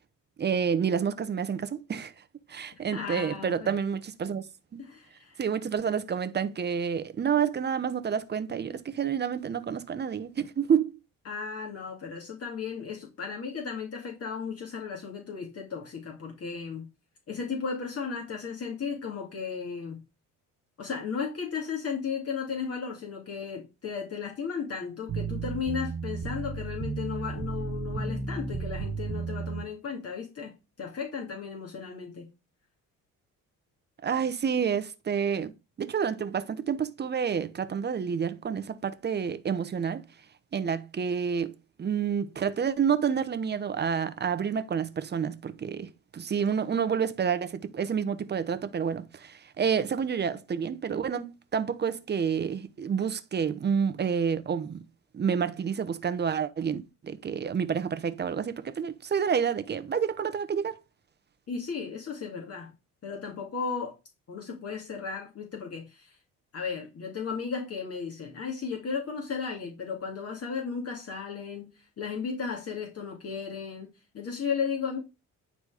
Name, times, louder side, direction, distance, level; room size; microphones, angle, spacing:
voice 1, 0.4-2.1 2.5-4.4 4.7-4.8 5.4-10.9 34.0-35.5 35.8-40.0 40.5-54.8 55.1-60.8, right 7 dB, 30° right, 0.9 m, -29 dB
voice 2, 2.9-3.7 4.8-5.4 11.2-16.9 17.3-20.0 20.8-30.5 30.8-32.3 61.5-62.7 63.0-63.9 64.3-66.2 66.5-75.0, left 6 dB, 45° left, 2.4 m, -35 dB
sound 1, 25.1-29.6, right 4 dB, 50° right, 1.4 m, -33 dB
9.7 x 4.1 x 4.9 m
cardioid pair, 105°, 34 cm